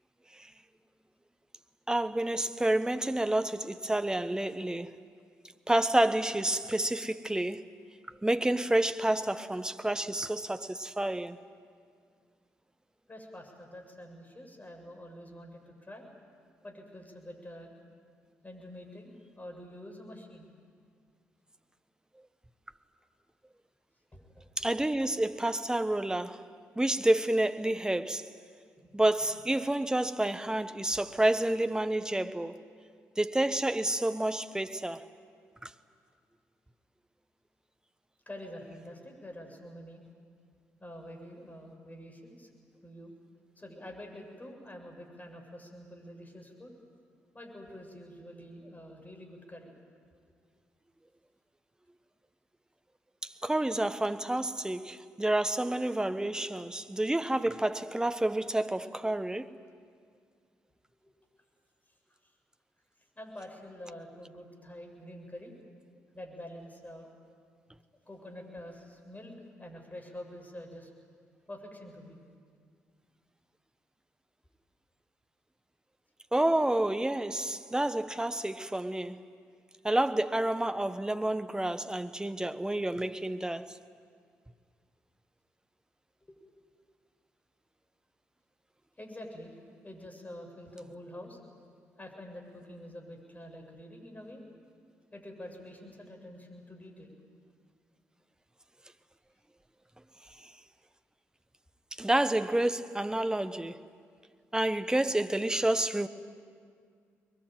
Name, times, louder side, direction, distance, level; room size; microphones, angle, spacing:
voice 1, 1.9-5.0 5.7-7.6 8.1-11.4 24.6-28.3 28.9-32.6 33.2-35.1 35.6-35.7 53.2-59.5 76.3-79.3 79.8-83.8 100.4-100.5 102.0-103.8 104.5-106.1, right 1 dB, 10° right, 1.2 m, -29 dB
voice 2, 13.1-16.1 16.6-17.7 18.4-20.5 24.1-24.4 28.8-29.0 30.9-31.0 38.3-40.0 40.8-43.1 43.6-46.7 47.3-49.7 61.0-61.1 62.1-62.3 63.2-65.5 66.1-67.1 68.1-69.3 69.6-70.9 71.5-72.2 86.2-86.4 89.0-89.5 89.8-91.4 92.0-94.4 95.1-97.1, left 1 dB, 25° left, 7.4 m, -47 dB
28.0 x 22.0 x 9.3 m
figure-of-eight pair, 40°, 7 cm